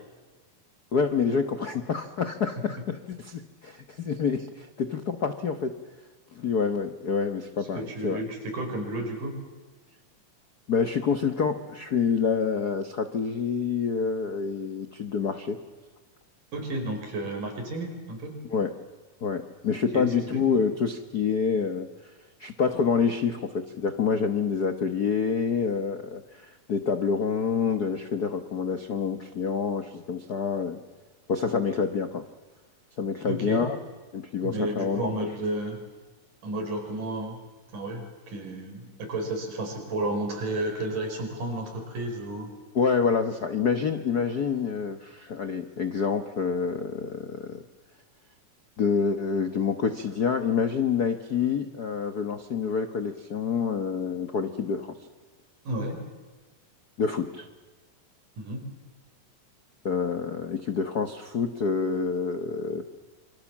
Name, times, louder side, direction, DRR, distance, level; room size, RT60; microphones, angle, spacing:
voice 1, 0.9-5.7 6.3-8.2 10.7-15.6 18.5-18.7 19.2-21.9 22.4-30.8 31.3-32.2 33.0-33.8 34.1-35.1 42.7-47.6 48.8-55.0 57.0-57.5 59.8-62.8, left 6 dB, 65° left, 8 dB, 0.9 m, -27 dB
voice 2, 7.7-9.3 16.5-18.3 19.9-20.4 33.3-33.7 34.4-35.8 36.4-37.4 37.7-42.5 55.6-56.0 58.4-58.6, right 1 dB, 85° right, 4 dB, 6.6 m, -32 dB
27.0 x 25.5 x 7.3 m, 1.3 s
omnidirectional pair, 3.7 m